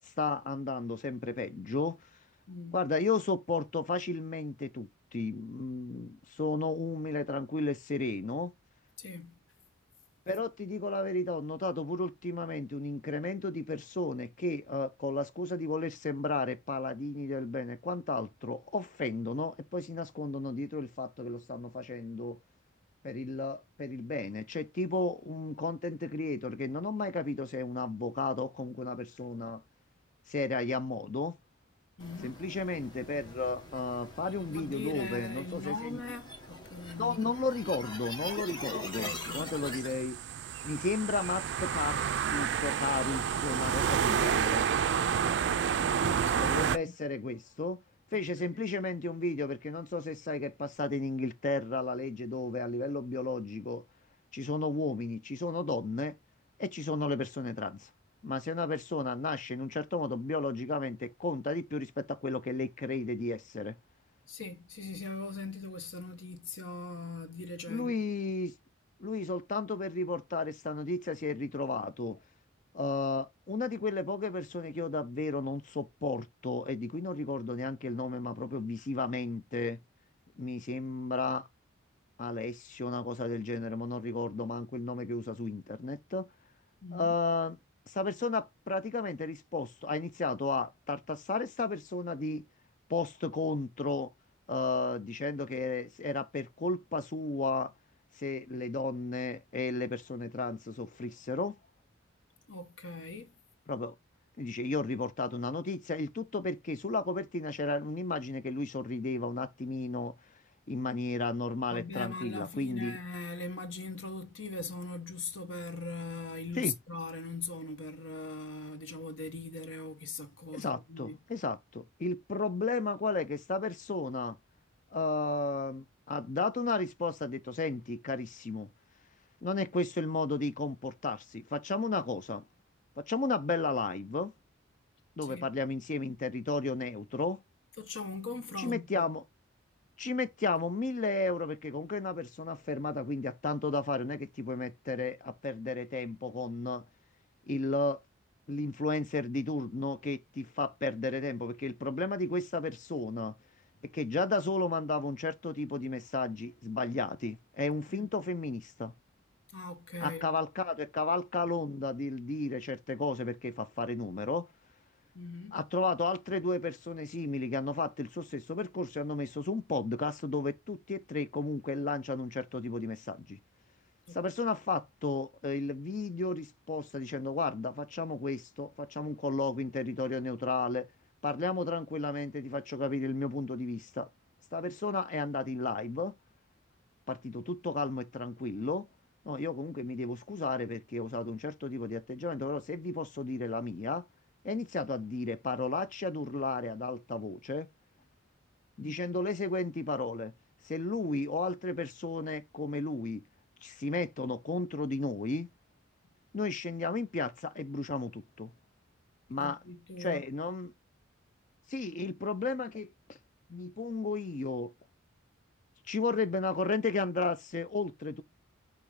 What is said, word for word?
sta andando sempre peggio. Mm. Guarda, io sopporto facilmente tutti, mm, sono umile, tranquillo e sereno, Sì. però ti dico la verità, ho notato pure ultimamente un incremento di persone che, eh, con la scusa di voler sembrare paladini del bene e quant'altro, offendono e poi si nascondono dietro il fatto che lo stanno facendo per il, per il bene. C'è tipo un content creator che non ho mai capito se è un avvocato o comunque una persona seria e a modo, semplicemente per eh, fare un Può video dove, dire non il so se sei... nome No, oppure... non lo ricordo, non lo ricordo, come te lo direi? Mi sembra Matt Cactus, Carus, una cosa del genere. Dovrebbe essere questo. Fece semplicemente un video perché non so se sai che è passata in Inghilterra la legge dove a livello biologico ci sono uomini, ci sono donne e ci sono le persone trans. Ma se una persona nasce in un certo modo biologicamente conta di più rispetto a quello che lei crede di essere. Sì, sì, sì, sì, avevo sentito questa notizia di recente. Lui, lui soltanto per riportare sta notizia si è ritrovato. eh, una di quelle poche persone che io davvero non sopporto e di cui non ricordo neanche il nome, ma proprio visivamente mi sembra Alessio, una cosa del genere, ma non ricordo manco il nome che usa su internet. Mm. Eh, sta persona ha praticamente risposto, ha iniziato a tartassare sta persona di post contro, eh, dicendo che era per colpa sua se le donne e le persone trans soffrissero. Ok. Proprio dice: Io ho riportato una notizia, il tutto perché sulla copertina c'era un'immagine che lui sorrideva un attimino in maniera normale e Vabbè, ma alla tranquilla. Quindi, fine le immagini introduttive sono giusto per eh, sì, illustrare, non sono per, eh, diciamo, deridere o chissà cosa. Quindi, esatto, esatto. Il problema qual è? Che sta persona eh, ha dato una risposta, ha detto: Senti, carissimo, non è questo il modo di comportarsi. Facciamo una cosa, facciamo una bella live dove sì, parliamo insieme in territorio neutro. facciamo un Ci confronto. mettiamo, ci mettiamo mille euro perché comunque è una persona affermata, quindi ha tanto da fare. Non è che ti puoi mettere a perdere tempo con il- l'influencer di turno che ti fa perdere tempo. Perché il problema di questa persona è che già da solo mandava un certo tipo di messaggi sbagliati. È un finto femminista. Ah, ok. Ha cavalcato e cavalca l'onda di dire certe cose perché fa fare numero. Mhm. Ha trovato altre due persone simili che hanno fatto il suo stesso percorso e hanno messo su un podcast dove tutti e tre comunque lanciano un certo tipo di messaggi. Questa persona ha fatto eh, il video risposta dicendo: Guarda, facciamo questo, facciamo un colloquio in territorio neutrale, parliamo tranquillamente, ti faccio capire il mio punto di vista. Sta persona è andata in live, partito tutto calmo e tranquillo. No, io comunque mi devo scusare perché ho usato un certo tipo di atteggiamento, però se vi posso dire la mia, è iniziato a dire parolacce, ad urlare ad alta voce, dicendo le seguenti parole: Se lui o altre persone come lui si mettono contro di noi, noi scendiamo in piazza e bruciamo tutto. Ma, Addirittura. cioè, non... Sì, il problema che mi pongo io, ci vorrebbe una corrente che andasse oltre tutto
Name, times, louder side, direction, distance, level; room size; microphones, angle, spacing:
voice 1, 0.0-2.0 2.7-8.5 10.3-22.4 23.0-29.6 30.3-31.4 32.2-36.0 37.0-40.2 40.6-44.7 46.3-47.8 48.1-53.8 54.3-56.1 56.6-57.9 58.2-63.8 67.7-68.5 69.0-72.2 72.7-79.8 80.4-81.5 82.2-86.3 86.9-87.6 87.9-92.4 92.9-94.1 94.5-97.7 98.2-101.6 103.7-103.9 104.4-110.1 110.7-113.0 116.6-116.7 120.5-124.4 124.9-128.7 129.4-132.4 133.0-134.3 135.2-137.4 138.6-139.2 140.0-146.8 147.5-148.0 148.5-153.4 153.9-158.9 160.0-164.5 165.5-173.4 174.1-180.9 181.2-184.1 184.5-186.2 187.1-188.9 189.2-194.0 194.4-197.7 198.8-200.3 200.6-203.2 203.6-205.5 206.3-208.5 209.3-209.6 210.0-210.7 211.7-213.2 213.5-214.7 215.9-218.2, left 3 dB, 40° left, 0.5 m, -33 dB
voice 2, 2.5-2.8 9.0-9.4 32.0-32.4 34.4-37.3 38.7-39.5 44.9-46.9 48.4-48.6 64.3-67.9 86.8-87.2 102.5-103.4 111.7-121.2 135.3-135.6 137.8-139.1 157.9-158.1 159.5-160.4 165.1-165.6 174.1-174.2 198.8-199.0 209.4-210.2, left 3 dB, 75° left, 1.0 m, -41 dB
sound 1, 32.0-40.0, left 1 dB, 25° left, 1.2 m, -43 dB
sound 2, 39.0-46.8, right 8 dB, 60° right, 0.3 m, -30 dB
4.8 x 3.0 x 3.5 m
head